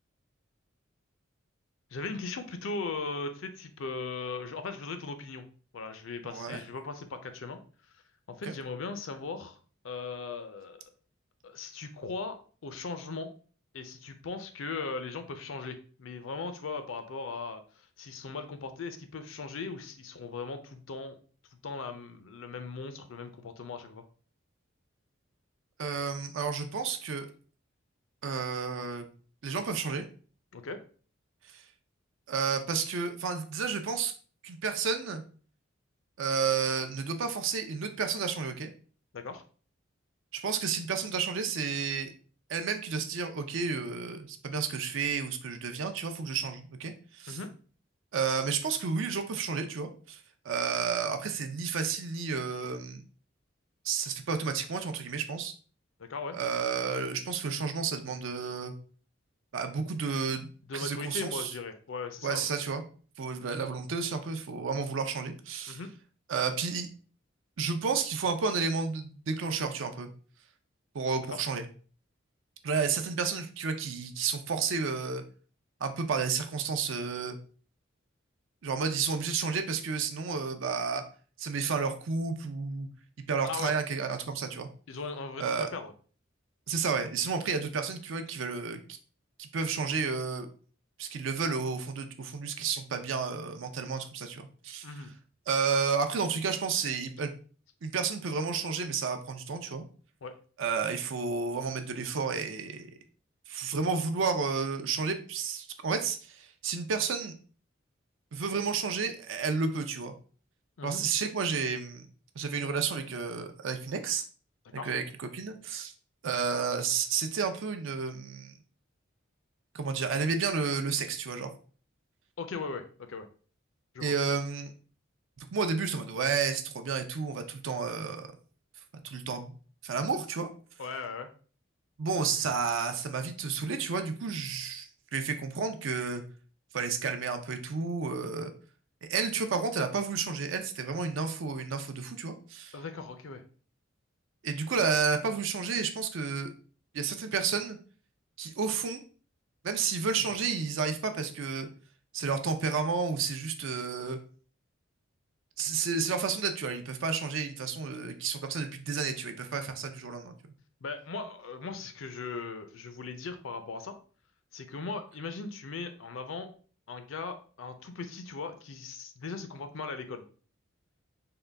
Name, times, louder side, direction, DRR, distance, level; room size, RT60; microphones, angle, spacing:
voice 1, 1.9-5.4 5.7-7.6 8.3-9.6 9.8-10.8 11.4-13.3 13.7-21.2 21.6-24.0 30.5-30.8 39.1-39.4 47.3-47.5 56.0-56.4 60.7-62.5 65.7-65.9 71.3-71.4 83.4-83.7 84.9-85.9 94.8-95.1 100.2-100.3 110.8-111.0 114.7-114.9 116.3-116.4 122.4-123.3 123.9-124.1 130.8-131.3 142.7-143.4 160.8-164.0 164.5-166.5 166.9-170.2, left 4 dB, 75° left, 9 dB, 0.5 m, -38 dB
voice 2, 6.2-6.6 8.4-8.5 25.8-27.3 28.2-29.0 29.4-30.0 31.5-31.6 32.3-34.1 34.4-35.2 36.2-38.7 40.3-42.1 42.5-47.4 48.1-53.0 53.8-55.5 56.3-58.7 59.5-61.5 62.2-62.8 63.2-65.8 66.3-66.9 67.6-70.1 70.9-71.7 72.6-75.2 75.8-77.4 78.6-81.0 81.4-82.9 83.3-84.7 85.4-85.7 86.7-88.8 89.4-90.5 91.0-94.9 95.5-97.3 97.8-99.8 100.6-102.9 103.5-107.3 108.3-110.1 110.8-112.1 112.4-114.2 114.7-115.0 115.3-115.9 116.2-118.5 119.7-121.5 124.0-124.7 125.4-128.3 129.0-129.5 129.8-130.5 132.0-136.2 136.7-138.5 139.0-142.7 144.4-146.5 146.9-147.8 148.4-149.0 149.6-151.7 152.1-154.2 155.6-160.3, right 5 dB, 70° right, 7 dB, 0.5 m, -31 dB
3.8 x 2.2 x 3.3 m, 0.40 s
head